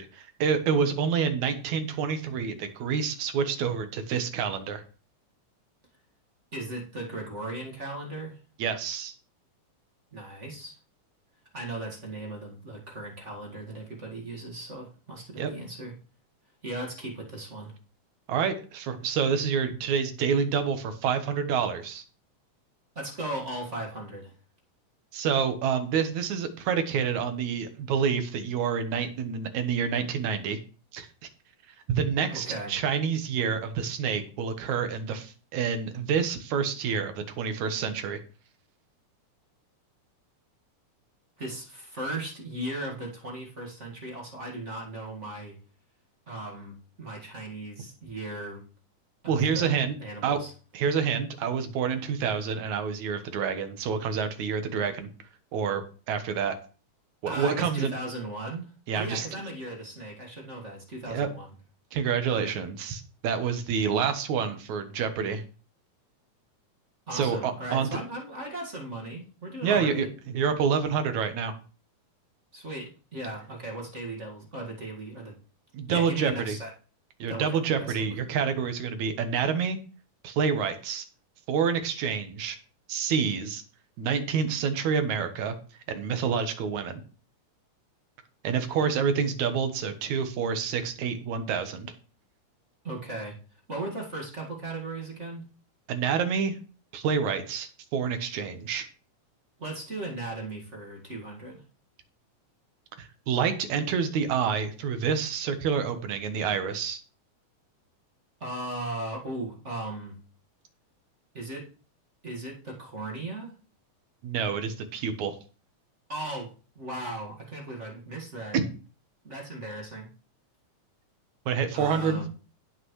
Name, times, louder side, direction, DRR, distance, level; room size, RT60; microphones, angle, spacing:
voice 1, 0.0-4.8 8.6-9.1 15.4-15.5 18.3-22.0 25.1-30.6 30.9-31.1 31.9-38.2 49.3-50.0 50.2-50.4 50.7-55.1 55.5-55.8 56.1-56.5 57.2-57.9 58.9-59.3 61.1-61.3 61.9-65.4 67.1-67.9 69.6-71.5 75.7-76.6 77.2-79.8 80.2-81.1 81.5-82.6 82.9-83.6 84.0-85.5 85.9-87.0 88.4-91.9 95.9-96.5 96.9-98.9 103.0-107.0 114.2-115.3 118.5-118.6 121.5-122.2, right 6 dB, 70° right, 8 dB, 2.5 m, -28 dB
voice 2, 6.5-8.4 10.1-10.8 11.5-15.9 16.6-17.7 22.9-24.3 32.3-32.7 41.4-45.5 46.3-48.6 49.2-50.5 57.2-61.5 67.1-70.1 72.5-75.3 75.9-76.7 77.3-78.2 92.8-93.4 93.7-95.4 99.6-101.6 108.4-110.2 111.3-111.7 112.2-113.5 116.1-116.5 116.7-118.6 119.2-120.1 121.7-122.3, right 1 dB, 30° right, -1 dB, 1.7 m, -37 dB
17.5 x 5.9 x 3.2 m, 0.36 s
omnidirectional pair, 3.6 m